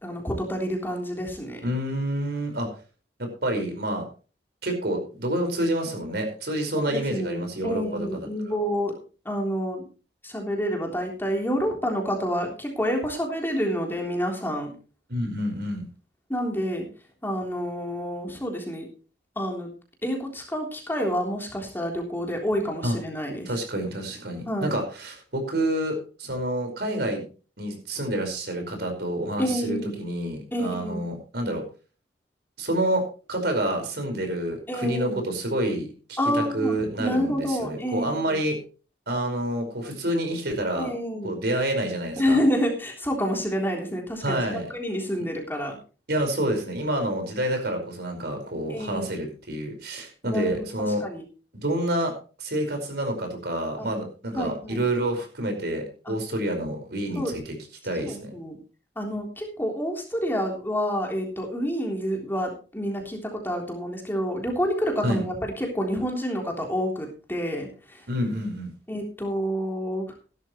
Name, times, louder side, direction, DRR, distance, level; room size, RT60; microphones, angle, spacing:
voice 1, 0.0-1.6 6.8-8.9 9.3-9.9 10.2-14.7 16.3-16.9 17.2-18.9 19.4-19.7 20.0-23.5 24.5-24.8 29.4-30.0 30.5-31.1 34.7-35.2 36.2-38.4 40.8-41.4 42.2-45.8 48.7-49.1 50.2-50.5 51.0-51.2 53.8-53.9 54.3-54.9 56.1-56.2 57.2-57.4 58.0-58.6 59.0-68.1 68.9-70.1, equal, 10° left, 1 dB, 3.5 m, -28 dB
voice 2, 1.6-2.7 3.2-4.0 4.6-8.2 8.5-8.6 15.1-15.8 22.8-23.0 23.4-27.2 27.6-31.6 32.6-38.6 39.1-40.9 41.2-42.4 44.2-44.7 46.1-51.0 51.6-52.1 52.4-57.4 57.8-58.3 65.0-65.2 68.1-68.7, right 1 dB, 65° right, 4 dB, 5.1 m, -28 dB
17.0 x 12.0 x 3.1 m, 0.35 s
head